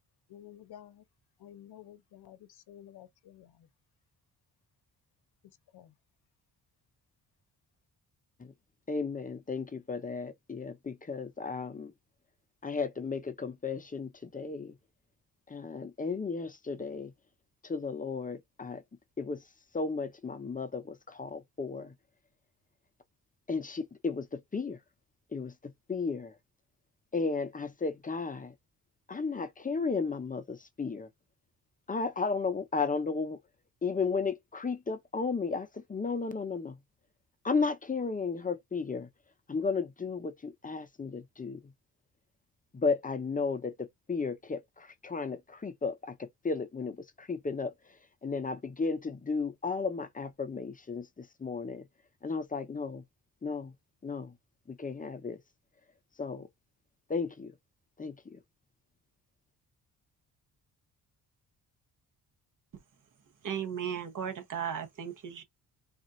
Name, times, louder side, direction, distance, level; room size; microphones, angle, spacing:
voice 1, 0.3-1.0 1.4-3.7 5.7-5.9, left 11 dB, 75° left, 0.8 m, -52 dB
voice 2, 8.9-11.9 12.6-14.7 15.5-17.1 17.6-18.8 19.2-19.4 19.7-21.9 23.5-24.8 25.3-26.3 27.1-28.5 29.1-31.1 31.9-33.4 33.8-36.8 37.4-39.1 39.5-41.6 42.7-51.9 52.2-53.0 53.4-53.7 54.0-54.4 54.7-55.4 56.2-56.5 57.1-57.5 58.0-58.4, left 4 dB, 20° left, 0.6 m, -34 dB
voice 3, 63.4-65.4, right 8 dB, 55° right, 1.1 m, -36 dB
4.1 x 2.5 x 2.6 m
cardioid pair, 105°, 38 cm